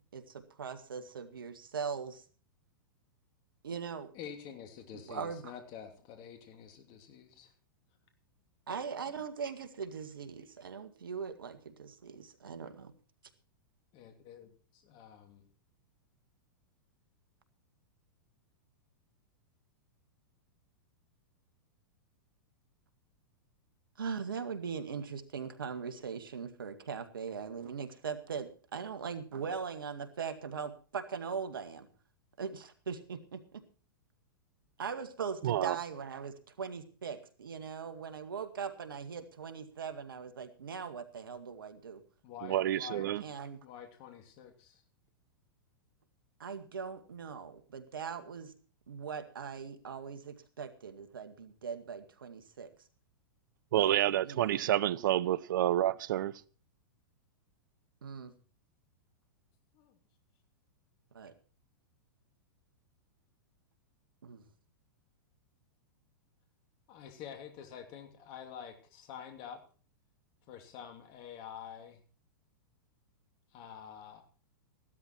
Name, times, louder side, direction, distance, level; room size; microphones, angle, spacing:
voice 1, 0.1-2.2 3.6-4.1 4.9-5.4 8.7-12.9 24.0-31.9 32.4-33.6 34.8-42.0 42.9-43.6 46.4-48.5 48.9-52.7 53.8-54.6 58.0-58.3 61.1-61.3 64.2-64.4, right 6 dB, 85° right, 2.0 m, -40 dB
voice 2, 4.1-7.5 13.9-15.4 42.2-43.1 43.6-44.8 59.7-60.0 66.9-69.6 70.5-72.0 73.5-74.2, left 8 dB, 45° left, 2.8 m, -48 dB
voice 3, 35.4-35.8 42.4-43.2 53.7-56.3, right 12 dB, 70° right, 0.8 m, -29 dB
15.5 x 12.0 x 4.4 m
hypercardioid pair, 115°, 11 cm